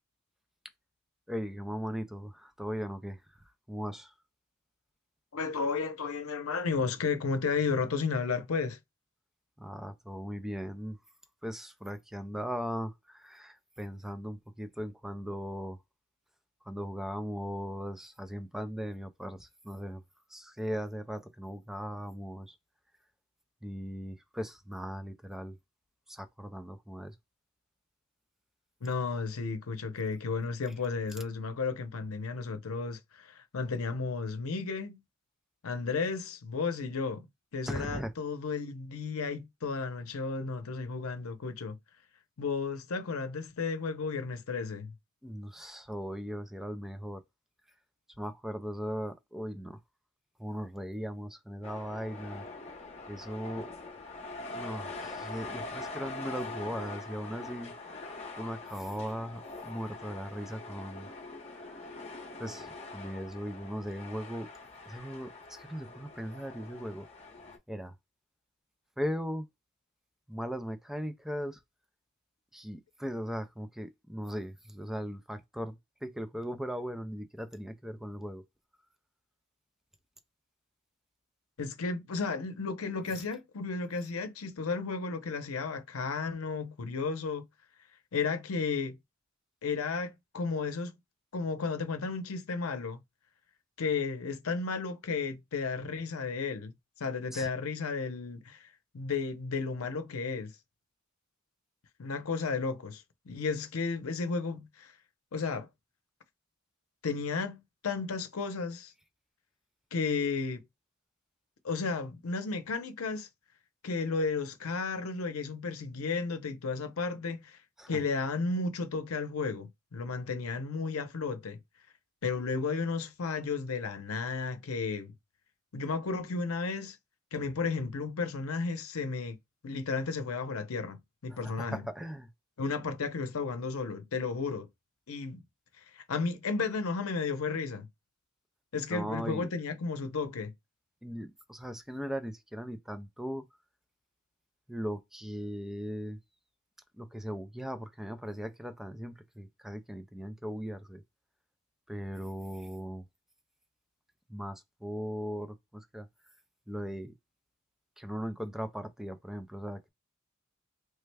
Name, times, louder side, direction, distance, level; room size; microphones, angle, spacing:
voice 1, 1.3-4.1 9.6-11.0 11.4-15.8 16.6-20.0 20.3-22.6 23.6-25.6 26.1-27.2 37.7-38.1 45.2-47.2 48.2-49.8 50.4-52.4 53.1-53.7 54.5-61.1 61.5-61.8 62.4-64.5 64.9-67.1 67.7-68.0 69.0-69.5 70.3-71.6 72.5-78.4 97.3-97.5 117.8-118.0 131.3-132.3 138.9-139.5 141.0-143.4 144.7-146.2 147.0-151.0 151.9-153.0 154.3-156.1 156.7-157.1 158.0-159.9, equal, ahead, 0.4 m, -38 dB
voice 2, 5.3-8.8 28.8-35.0 35.6-37.3 37.5-41.8 42.4-44.9 81.6-87.5 88.1-89.0 89.6-90.9 91.3-93.0 93.8-98.7 98.9-100.5 102.0-104.9 105.3-105.7 107.0-108.9 109.9-110.6 111.6-113.3 113.8-117.6 117.9-121.6 122.2-125.1 125.7-127.0 127.3-129.4 129.6-131.8 132.6-134.7 135.1-135.4 135.9-137.9 138.7-140.5, left 4 dB, 85° left, 0.7 m, -33 dB
intercity train ride, 51.6-67.6, left 3 dB, 30° left, 0.8 m, -44 dB
3.3 x 2.2 x 3.2 m
head